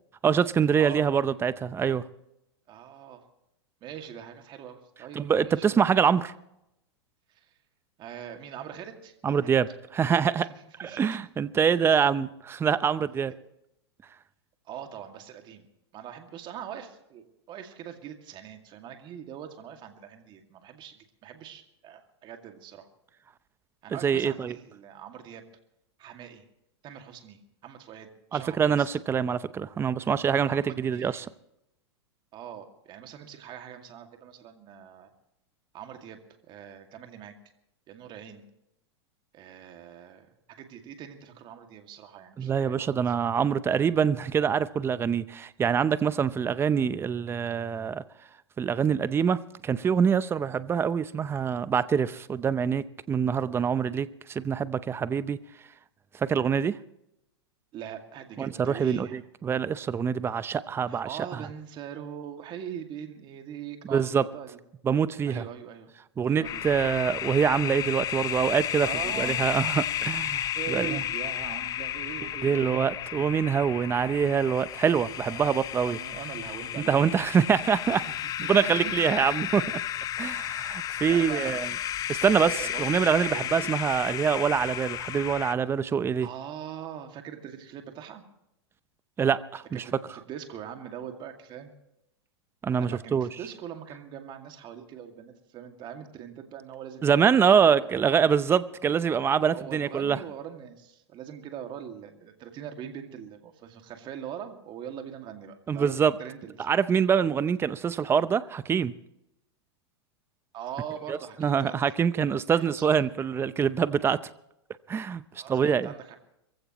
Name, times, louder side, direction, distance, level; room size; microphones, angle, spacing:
voice 1, 0.2-2.0 5.1-6.3 9.2-9.7 9.9-10.5 10.9-13.3 24.0-24.5 28.3-31.3 42.4-48.0 48.6-49.4 49.6-55.4 56.1-56.7 58.4-61.2 63.9-64.2 64.8-65.4 66.2-68.9 69.2-71.0 72.4-76.0 76.9-78.0 78.5-79.8 80.2-81.7 82.1-82.5 82.8-86.3 89.2-89.8 92.6-93.3 97.0-100.2 105.7-106.1 106.6-108.9 111.1-114.2 114.9-115.2 115.5-115.9, right 7 dB, 15° right, 0.7 m, -25 dB
voice 2, 0.8-1.1 2.7-3.3 3.8-6.1 7.3-7.5 8.0-9.5 10.4-10.5 10.8-11.1 13.1-13.2 14.6-15.7 15.9-22.9 23.8-25.5 26.0-26.4 26.8-29.0 30.0-30.1 30.4-31.2 32.3-35.1 35.7-37.3 37.9-38.5 39.3-43.0 57.7-59.2 60.9-64.6 65.3-65.9 66.3-66.9 68.8-69.4 70.5-72.8 74.3-74.4 75.3-77.1 78.1-78.3 78.6-79.2 80.9-81.8 82.4-82.9 83.3-83.8 86.2-88.2 89.7-91.7 92.8-97.9 99.5-106.7 110.5-111.8 112.5-112.9 115.3-116.2, right 9 dB, 35° right, 2.2 m, -42 dB
sound 1, 66.4-85.5, left 12 dB, 25° left, 0.5 m, -33 dB
24.0 x 15.5 x 3.1 m
hypercardioid pair, 125°, 14 cm